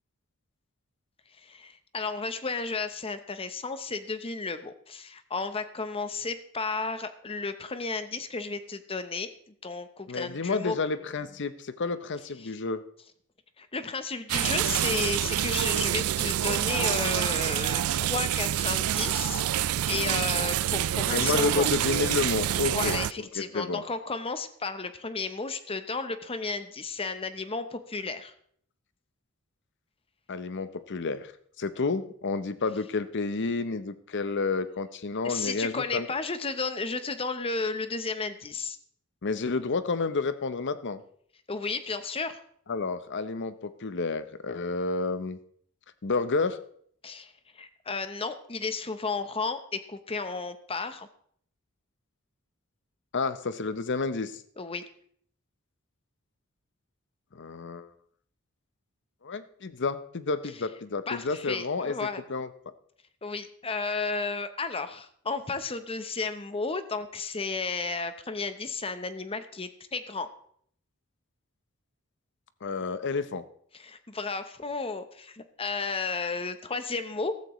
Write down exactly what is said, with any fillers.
Alors, on va jouer à un jeu assez intéressant, c'est devine le mot. On va commencer par le premier indice que je vais te donner, donc, ou Mais bien du dis-moi déjà mot. les principes. C'est quoi le principe du jeu? Le principe du jeu, c'est c'est que je, je vais te donner euh, trois, quatre indices et euh, pour, pour Et moi, je dois l'instant, deviner le mot. Ok, voilà, ok, c'est effectivement. bon. Donc, on commence par le premier mot. Je te donne le premier indice. C'est un aliment populaire. Aliment populaire. C'est tout? On ne dit pas de quel pays, ni de quel euh, continent, ni Si tu rien, juste connais un... pas, je te donne, je te donne le, le deuxième indice. Mais j'ai le droit quand même de répondre maintenant. Oui, bien sûr. Alors, aliment populaire. Euh, burger? Euh, non, il est souvent rond et coupé en parts. Ah, ça c'est le deuxième indice. Oui. Euh, Ouais, pizza, pizza, pizza, pizza. Pizza, c'est Parfait. rond et c'est Voilà. coupé en... Oui. Euh, alors, on passe au deuxième mot. Donc, c'est euh, premier indice, c'est un animal qui est très grand. Euh, éléphant. Bravo. Euh, troisième mot.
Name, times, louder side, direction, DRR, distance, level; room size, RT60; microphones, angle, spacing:
voice 1, 1.4-9.3 9.6-10.8 13.6-19.4 19.9-21.7 22.7-28.3 35.2-38.8 41.5-42.4 47.0-51.1 54.6-54.8 61.1-62.2 63.2-70.3 73.7-77.3, left 4 dB, 25° left, 10 dB, 0.9 m, -33 dB
voice 2, 10.1-12.8 21.1-23.8 30.3-31.3 31.6-36.1 39.2-41.0 42.7-45.4 46.0-46.6 53.1-54.4 57.3-57.9 59.2-62.0 62.3-62.5 72.6-73.4, left 4 dB, 55° left, 13 dB, 0.8 m, -30 dB
sound 1, 14.3-23.1, right 11 dB, 90° right, 0.4 m, -27 dB
15.0 x 13.5 x 3.1 m, 0.62 s
head